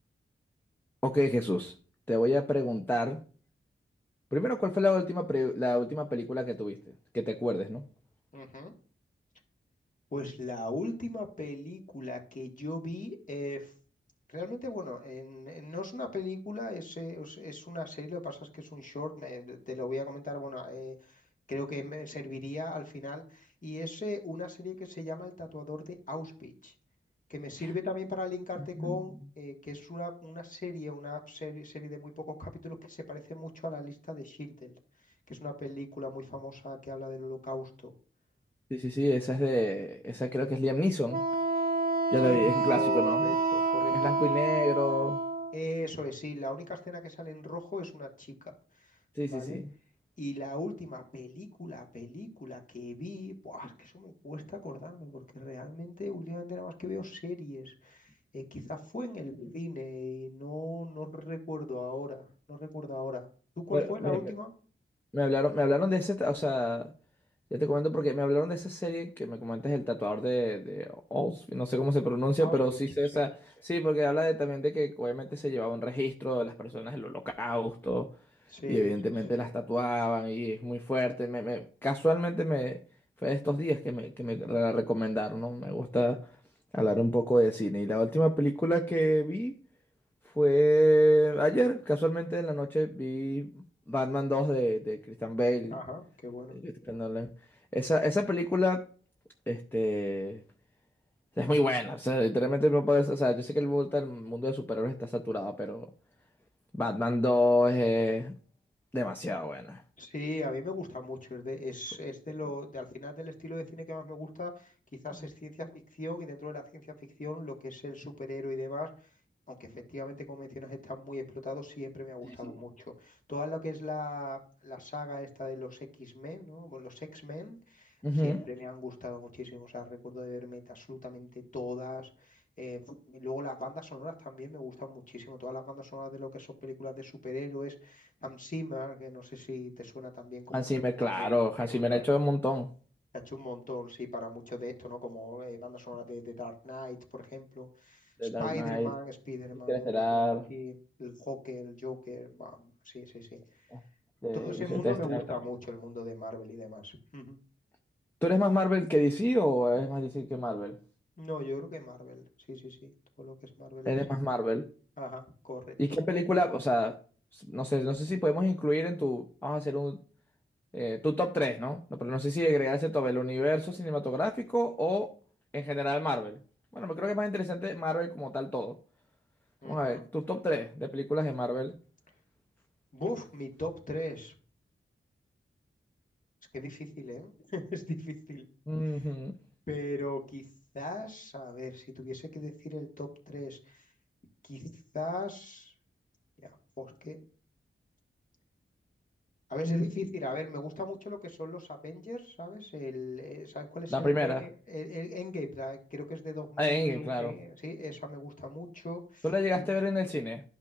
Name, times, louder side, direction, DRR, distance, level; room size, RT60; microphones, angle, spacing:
voice 1, 1.0-1.7 2.1-3.2 4.3-6.8 7.1-7.8 28.8-29.0 38.7-41.2 42.1-43.2 43.9-45.2 49.2-49.6 63.7-64.2 65.1-66.9 67.5-78.1 78.7-82.8 83.2-86.2 86.7-89.5 90.4-95.8 96.6-97.3 97.7-98.8 99.5-100.4 101.4-105.9 106.8-108.3 108.9-109.8 122.2-122.5 128.0-128.5 140.5-142.7 148.2-148.9 149.7-150.4 153.7-153.8 154.2-155.2 158.2-160.8 163.9-164.6 165.8-166.9 167.3-170.0 170.7-175.1 175.5-176.4 176.7-178.7 179.6-181.7 188.7-189.3 203.9-204.4 206.6-207.3 209.2-210.4, left 1 dB, 10° left, 5 dB, 0.6 m, -29 dB
voice 2, 8.3-8.7 10.1-13.7 14.3-21.2 21.5-26.7 27.3-34.7 35.3-37.9 42.2-44.5 45.5-49.0 49.2-49.6 50.2-63.3 63.6-64.5 72.4-72.8 73.1-73.2 78.5-78.9 95.7-96.6 110.0-118.9 119.5-142.0 143.1-148.1 148.4-150.2 150.5-150.7 151.0-153.4 154.3-157.4 161.2-162.9 163.2-163.9 165.0-166.0 179.6-180.0 182.9-184.3 186.5-188.4 188.8-189.1 189.7-193.8 194.4-195.7 196.4-197.2 199.5-209.3 209.6-209.7, left 2 dB, 40° left, 2 dB, 1.5 m, -39 dB
Wind instrument woodwind instrument, 41.1-45.6, right 3 dB, 45° right, 0.7 m, -28 dB
12.0 x 5.5 x 2.4 m, 0.41 s
wide cardioid pair, 75°, 21 cm